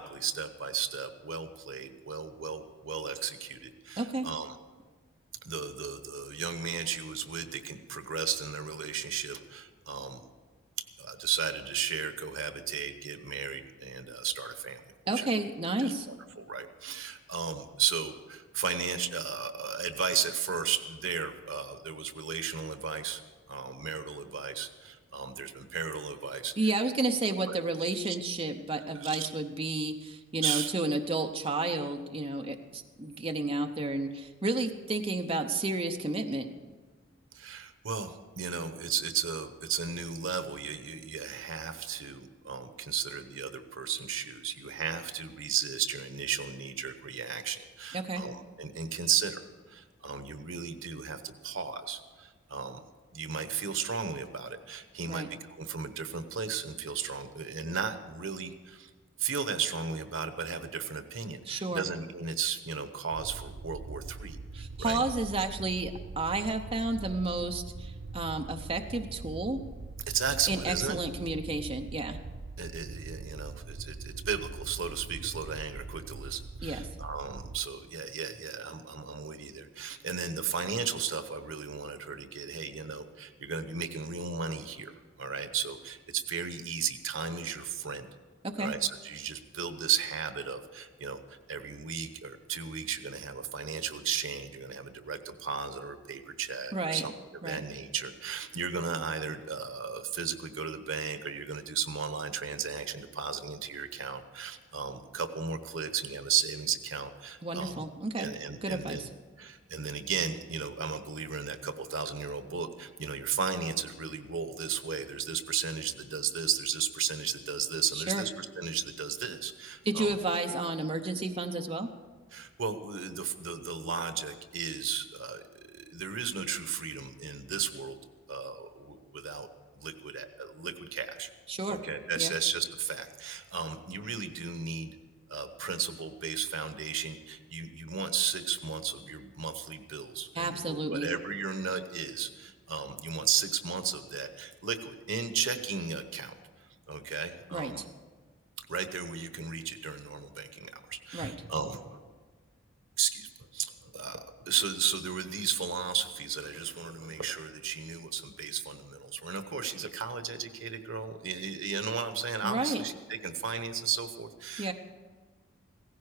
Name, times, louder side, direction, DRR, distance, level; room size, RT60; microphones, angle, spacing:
voice 1, 0.0-4.5 5.4-10.2 11.0-14.8 15.1-15.3 15.8-15.9 16.4-23.2 23.5-26.7 27.5-27.6 28.0-28.1 29.0-29.3 30.4-30.7 37.3-49.4 49.7-52.8 53.1-58.9 59.2-65.0 70.1-71.0 72.6-84.9 85.2-88.1 88.6-97.1 97.4-107.8 108.2-109.0 109.4-120.2 122.3-128.0 128.3-129.5 129.7-131.3 131.7-135.0 135.3-146.3 146.9-147.8 148.6-152.0 153.0-164.7, right 7 dB, 85° right, 10 dB, 1.0 m, -35 dB
voice 2, 4.0-4.3 15.1-16.1 26.6-36.5 47.9-48.2 55.1-55.3 61.5-61.9 64.5-69.6 70.5-72.2 76.6-76.9 88.4-88.7 96.7-97.0 97.4-97.6 107.4-108.3 108.6-109.1 117.9-118.2 119.9-121.9 131.5-131.8 132.2-132.3 140.3-141.1 147.5-147.8 151.1-151.3 162.4-162.8 164.6-164.7, right 2 dB, 30° right, 5 dB, 0.7 m, -32 dB
sound 1, 63.1-77.6, right 3 dB, 65° right, 0.5 m, -43 dB
16.5 x 15.0 x 4.9 m, 1.4 s
head